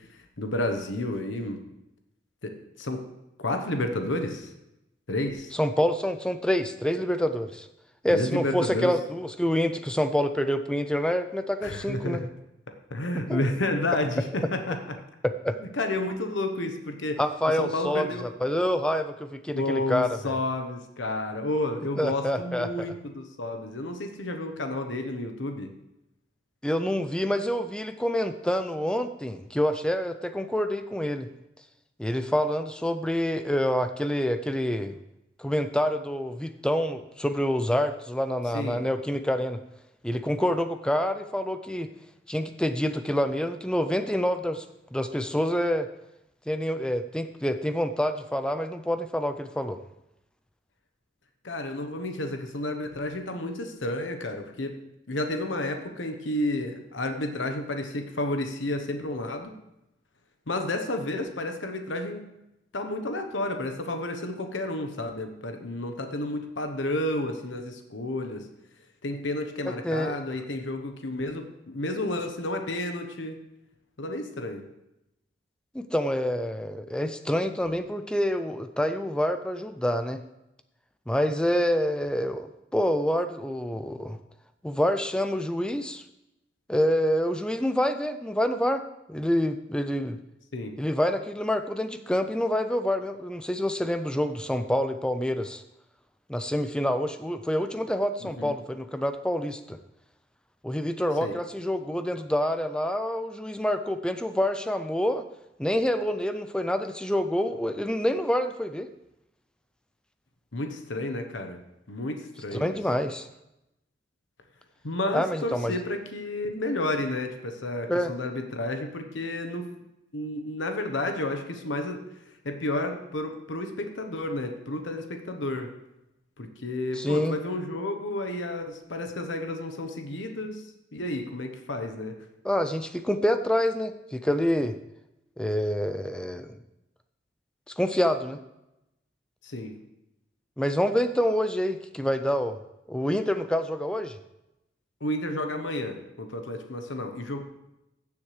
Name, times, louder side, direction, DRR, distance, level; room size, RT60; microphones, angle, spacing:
voice 1, 0.1-1.6 2.4-2.5 2.8-3.0 3.4-4.5 5.1-5.5 8.1-8.9 11.6-12.3 12.9-14.8 15.7-17.2 17.6-18.3 19.5-25.7 38.5-38.8 51.4-54.7 55.1-59.5 60.5-62.2 62.7-68.5 69.0-73.4 74.0-74.6 90.5-90.7 98.2-98.5 101.2-101.3 110.5-111.6 111.9-112.8 114.8-119.7 120.1-122.0 122.4-125.7 126.4-130.6 130.9-132.2 139.4-139.7 145.0-147.4, left 1 dB, 90° left, 6 dB, 1.1 m, -31 dB
voice 2, 5.6-7.7 8.0-12.2 13.1-13.4 15.2-15.6 17.2-18.1 18.4-20.4 22.0-22.9 26.6-31.3 32.0-35.0 35.4-39.6 40.0-41.9 42.3-44.6 44.9-45.9 46.5-49.8 69.7-70.2 75.7-80.2 81.1-84.2 84.6-86.0 86.7-88.8 89.1-90.2 90.8-95.6 96.3-99.8 100.6-105.2 105.6-108.9 112.5-113.3 115.1-115.7 117.9-118.1 127.0-127.4 132.4-134.8 135.4-136.5 137.8-138.4 140.6-142.6 142.9-144.2, equal, 5° left, 9 dB, 0.4 m, -27 dB
15.5 x 7.1 x 3.3 m, 0.88 s
head